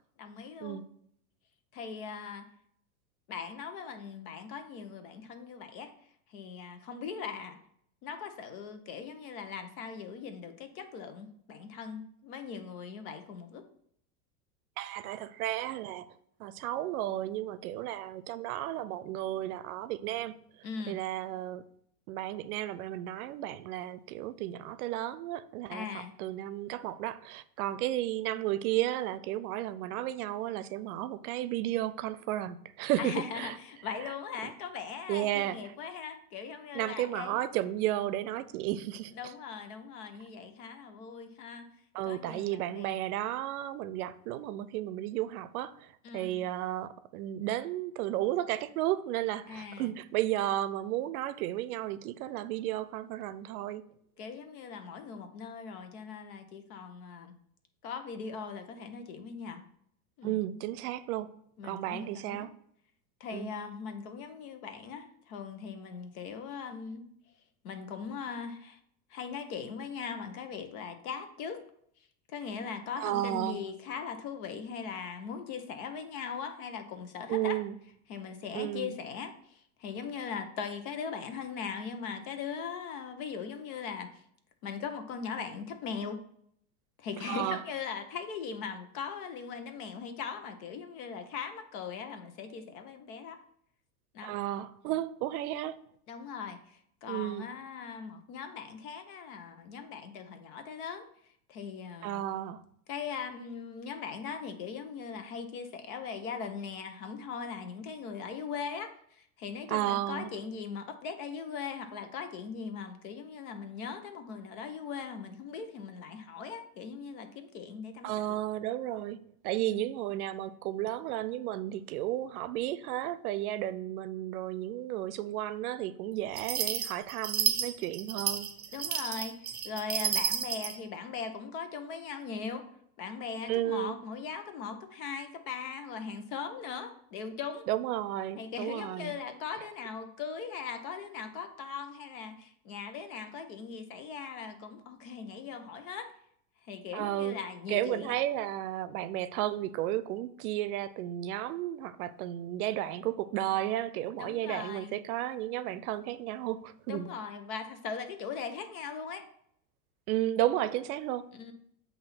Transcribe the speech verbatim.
Đồng ý luôn. Ừm. Thì, à, bạn nói với mình bạn có nhiều người bạn thân như vậy á, thì, à, không biết là nó có sự, kiểu, giống như là, làm sao giữ gìn được cái chất lượng bạn thân với nhiều người như vậy cùng một lúc? À, tại thực ra á là, ờ, sáu người nhưng mà, kiểu là, trong đó là một người là ở Việt Nam, thì Ừm. là bạn Việt Nam là bạn mình nói bạn là, kiểu, từ nhỏ tới lớn á là học À. từ năm cấp một đó. Còn cái năm người kia á là, kiểu, mỗi lần mà nói với nhau á là sẽ mở một cái video conference. À, vậy luôn á hả? Có vẻ chuyên Yeah. nghiệp quá ha, kiểu, giống như năm cái là cái mỏ chụm vô để nói chuyện. Đúng rồi, đúng rồi, như vậy khá là vui ha, có Ừ, tại nhiều vì bạn bạn bè. bè đó mình gặp lúc mà mình khi mà mình đi du học á, thì, Ừm. ờ, ừm, đến từ đủ tất cả các nước nên là À. bây giờ mà muốn nói chuyện với nhau thì chỉ có là video conference thôi. Kiểu, giống như là, mỗi người một nơi rồi cho nên là chỉ còn, ờ, có video là có thể nói chuyện với nhau. Ừm. Ừm, chính xác luôn. Mình Còn cũng bạn thì hiểu ý. sao? Thì, Ừm. à, mình cũng giống như bạn á, thường thì mình, kiểu, ờm, mình cũng, ơ, hay nói chuyện với nhau bằng cái việc là chat trước. Có nghĩa là có thông tin Ờ. gì khá là thú vị hay là muốn chia sẻ với nhau á, hay là cùng sở thích á, Ừm. thì mình sẽ chia Ừm. sẻ. Thì giống như là tùy cái đứa bạn thân nào nhưng mà cái đứa, ơ, ví dụ giống như là mình có một con nhỏ bạn thích mèo, thì, kiểu, giống Ờ. như là, thấy cái gì mà có liên quan đến mèo hay chó mà, kiểu, giống như là, khá mắc cười á là mình sẽ chia sẻ với con bé đó. Đó. Ờ, cũng hay ha. Đúng rồi, còn Ừm. á một nhóm bạn khác á là nhóm bạn từ hồi nhỏ tới lớn, thì, ờ, Ờ. cái, a, nhóm bạn đó thì, kiểu, giống như là, hay chia sẻ về gia đình nè, hổng thôi là những cái người ở dưới quê á. Thì nói chung là có Ờ. chuyện gì mà update ở dưới quê hoặc là có chuyện gì mà, kiểu, giống như là, mình nhớ tới một người nào đó dưới quê mà mình hông biết thì mình lại hỏi á, kiểu, giống như là, kiếm chuyện để tâm Ờ, sự. đúng rồi. Tại vì những người nào mà cùng lớn lên với mình thì, kiểu, họ biết hết về gia đình mình, rồi những người xung quanh á thì cũng dễ để hỏi thăm, nói chuyện hơn. Đúng rồi, rồi, à, Ừm. bạn bè thì bạn bè cũng có chung với nhau nhiều, bạn bè cấp một, Ừm. mẫu giáo cấp một, cấp hai, cấp ba, rồi hàng xóm nữa, đều chung. Đúng rồi, Thì, đúng kiểu, giống như rồi. là, có đứa nào cưới hay là có đứa nào có con hay là nhà đứa nào có chuyện gì xảy ra là cũng ô kê nhảy vô hỏi hết, thì, kiểu, giống như Ừ, là, nhiều kiểu, mình chuyện. thấy là bạn bè thân thì cũi cũng chia ra từng nhóm hoặc là từng giai đoạn của cuộc đời ha, kiểu, mỗi Đúng giai đoạn mình rồi. sẽ có những nhóm bạn thân khác nhau. Đúng rồi, và thật sự là cái chủ đề khác nhau luôn ấy. Ừm, đúng rồi, chính xác luôn. Ừm.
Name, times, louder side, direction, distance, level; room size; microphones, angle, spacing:
voice 1, 0.2-0.8 1.7-2.5 3.3-5.9 6.3-7.6 8.0-13.6 20.6-21.0 25.7-26.1 33.0-37.4 39.1-41.6 42.0-43.0 46.0-46.4 49.5-49.9 54.2-57.3 57.8-59.7 60.2-60.4 61.6-62.5 63.2-67.1 67.6-68.8 69.1-71.6 72.3-77.6 78.1-84.2 84.6-86.2 87.0-93.4 94.1-94.3 96.1-101.1 101.5-102.2 102.9-118.4 119.7-119.9 128.7-132.6 133.0-137.6 138.4-146.1 146.6-148.2 154.2-154.9 156.9-159.2 161.3-161.5, left 6 dB, 65° left, 1.1 m, -40 dB
voice 2, 14.8-16.1 16.4-20.3 20.9-21.6 22.1-25.9 26.2-33.5 34.4-34.5 35.1-35.6 36.7-39.1 41.9-53.8 60.2-61.3 61.6-62.5 63.3-63.5 73.0-73.6 77.3-77.7 78.5-78.9 87.2-87.6 94.2-95.8 97.1-97.4 102.0-102.6 109.7-110.3 118.0-128.5 130.0-130.2 133.5-134.0 137.7-139.1 146.9-147.4 147.7-157.1 160.1-161.3, right 14 dB, 70° right, 0.6 m, -33 dB
sound 1, 126.4-130.8, right 8 dB, 20° right, 0.6 m, -31 dB
7.8 x 2.8 x 5.7 m
supercardioid pair, 135°, 46 cm